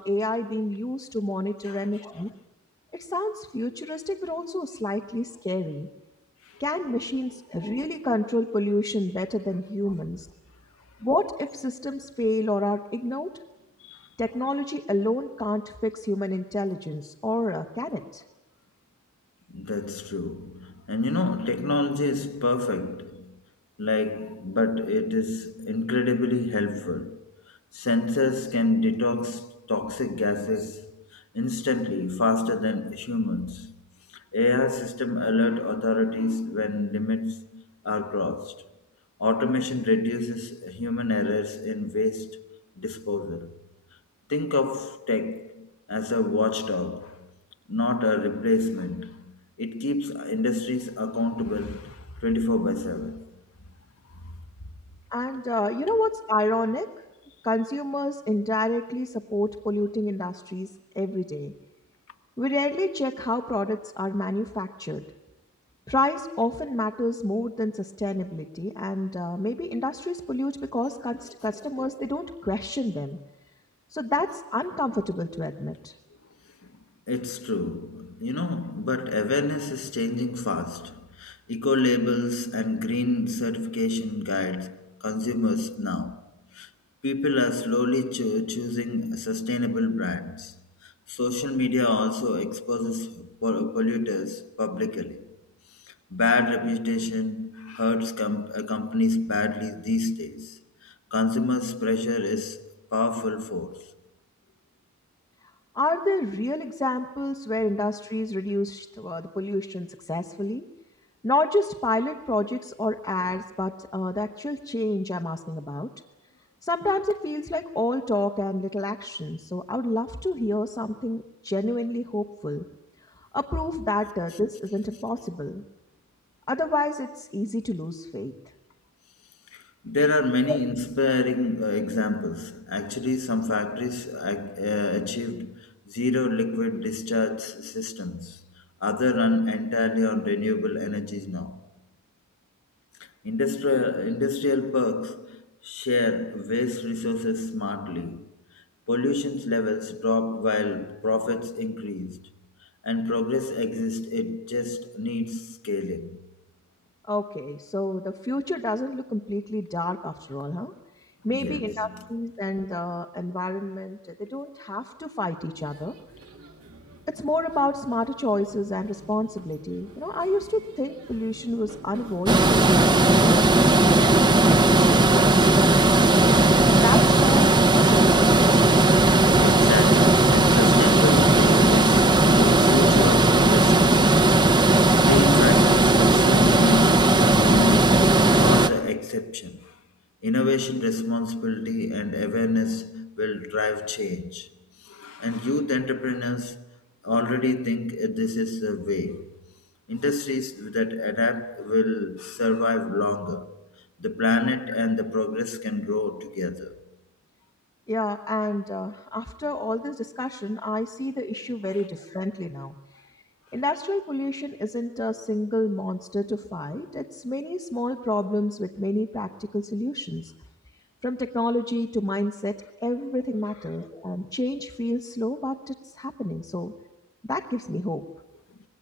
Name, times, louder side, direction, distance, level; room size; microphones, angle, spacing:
voice 1, 0.0-2.3 2.9-5.9 6.6-10.3 11.0-13.3 14.2-18.2 55.1-56.9 57.4-60.7 60.9-61.5 62.4-65.0 65.9-73.2 73.9-75.9 105.7-110.6 111.2-115.9 116.6-122.6 123.2-125.6 126.5-128.3 130.5-130.6 157.1-160.7 161.2-165.9 167.1-178.3 207.9-212.7 213.5-220.3 221.0-226.7 227.2-228.0, left 1 dB, 15° left, 0.9 m, -29 dB
voice 2, 19.5-23.4 23.8-27.2 27.7-33.7 34.3-38.6 39.2-42.4 42.8-43.6 44.3-47.3 47.7-53.2 76.6-76.7 77.1-86.2 86.5-86.7 87.0-90.5 90.8-95.2 96.1-103.8 129.5-138.4 138.8-141.6 143.2-148.3 148.9-152.2 152.8-156.2 161.3-161.6 179.1-184.1 184.6-189.8 190.2-194.5 194.8-196.6 197.0-199.3 199.9-203.5 204.0-206.8, left 3 dB, 70° left, 1.3 m, -27 dB
sound 1, 165.6-183.6, right 1 dB, 70° right, 2.5 m, -42 dB
sound 2, 172.3-188.7, right 2 dB, 20° right, 0.9 m, -17 dB
25.5 x 20.5 x 8.5 m
head